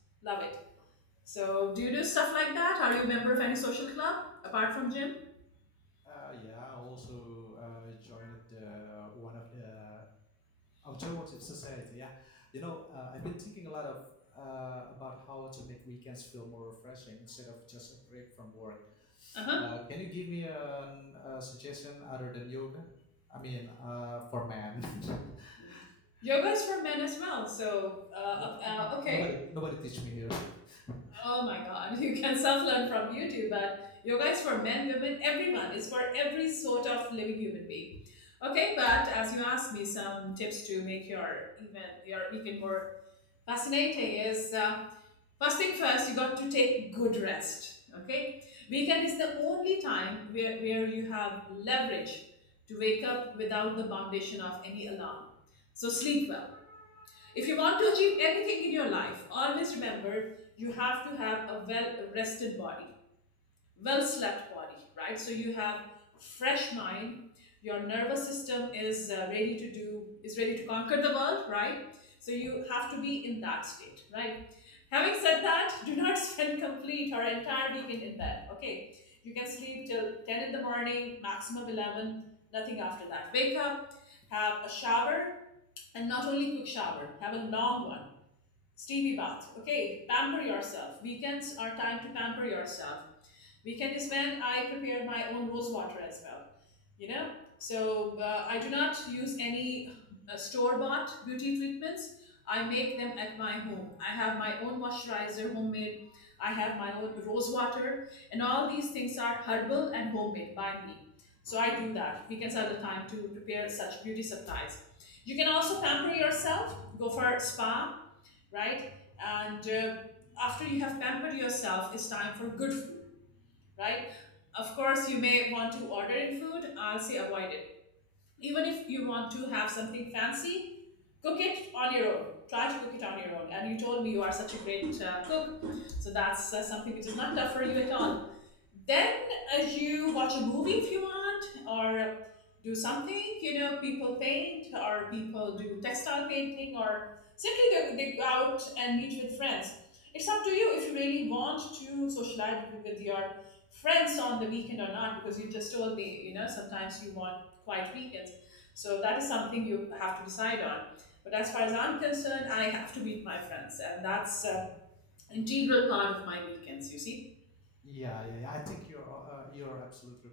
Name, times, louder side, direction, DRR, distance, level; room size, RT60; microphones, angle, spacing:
voice 1, 1.3-5.1 8.2-8.3 19.3-19.7 25.6-25.8 26.2-29.2 31.1-42.9 43.5-44.9 45.4-52.2 52.7-55.3 55.8-60.3 60.6-62.8 63.8-65.9 66.2-67.1 67.6-78.8 79.2-82.2 82.5-85.4 85.9-88.1 88.8-93.0 93.3-96.4 97.0-100.0 100.3-111.0 111.4-118.0 118.5-118.9 119.2-120.0 120.3-123.1 123.8-124.2 124.5-127.7 128.4-130.7 131.2-138.2 138.7-142.2 142.6-147.1 147.4-149.7 150.1-153.3 153.7-157.4 157.7-160.9 161.2-164.7 165.3-167.2, left 3 dB, 60° left, 1 dB, 0.9 m, -33 dB
voice 2, 6.0-10.0 10.8-14.0 14.3-18.7 19.0-22.9 23.3-25.9 26.2-26.3 28.3-31.3 72.4-72.5 167.8-170.3, left 2 dB, 15° left, -1 dB, 0.4 m, -43 dB
sound 1, 134.5-138.4 139.4-139.5 139.9-140.4 140.6-141.5, right 2 dB, 75° right, 1.0 m, -40 dB
4.1 x 2.1 x 2.9 m, 0.76 s
cardioid pair, 130°, 39 cm